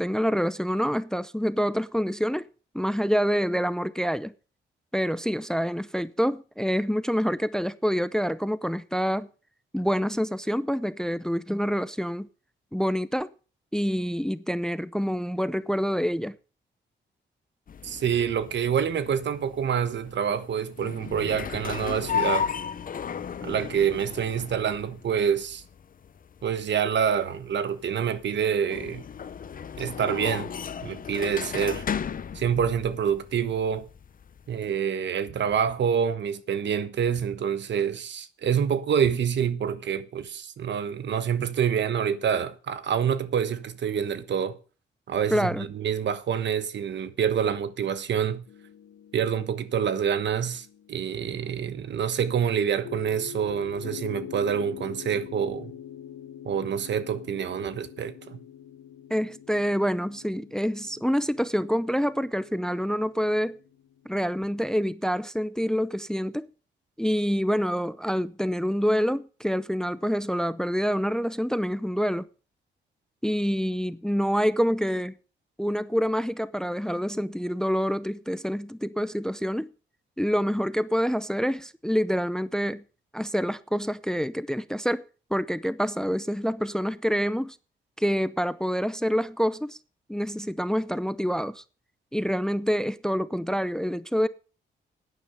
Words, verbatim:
tenga la relación o no, está sujeto a otras condiciones, más allá de, del amor que haya. Pero sí, o sea, en efecto, es mucho mejor que te hayas podido quedar como con esta buena sensación, pues, de que tuviste una relación bonita y, y tener como un buen recuerdo de ella. Sí, lo que igual y me cuesta un poco más de trabajo es, por ejemplo, ya acá en la nueva ciudad a la que me estoy instalando, pues, pues ya la, la rutina me pide estar bien, me pide ser cien por ciento productivo, eh, el trabajo, mis pendientes, entonces es un poco difícil porque pues no, no siempre estoy bien, ahorita a- aún no te puedo decir que estoy bien del todo, a veces me Claro, dan mis bajones y pierdo la motivación, pierdo un poquito las ganas y no sé cómo lidiar con eso, no sé si me puedes dar algún consejo o no sé tu opinión al respecto. este, bueno, sí, es una situación compleja porque al final uno no puede realmente evitar sentir lo que siente. Y bueno, al tener un duelo, que al final, pues eso, la pérdida de una relación también es un duelo. Y no hay como que una cura mágica para dejar de sentir dolor o tristeza en este tipo de situaciones. Lo mejor que puedes hacer es literalmente hacer las cosas que, que tienes que hacer. Porque, ¿qué pasa? A veces las personas creemos que para poder hacer las cosas necesitamos estar motivados. Y realmente es todo lo contrario. El hecho de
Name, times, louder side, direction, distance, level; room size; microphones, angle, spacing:
voice 1, 0.0-2.5 2.7-4.3 4.9-9.3 9.7-12.3 12.7-13.3 13.7-16.3 45.3-45.7 59.1-63.6 64.1-66.5 67.0-72.3 73.2-75.2 75.6-79.7 80.2-82.8 83.1-85.0 85.3-87.6 88.0-89.8 90.1-91.6 92.1-94.3, equal, 5° left, 0.5 m, -27 dB
sound 1, 17.7-34.7, left 7 dB, 45° left, 0.7 m, -35 dB
voice 2, 17.8-22.5 23.4-25.6 26.4-29.0 29.8-30.5 30.8-31.8 32.3-33.9 34.5-44.6 45.1-48.4 49.1-55.7 56.4-58.4, right 8 dB, 65° right, 1.2 m, -27 dB
sound 2, 48.5-51.4 52.9-64.1, left 8 dB, 80° left, 1.3 m, -44 dB
11.5 x 9.8 x 5.3 m
cardioid pair, 85°, 20 cm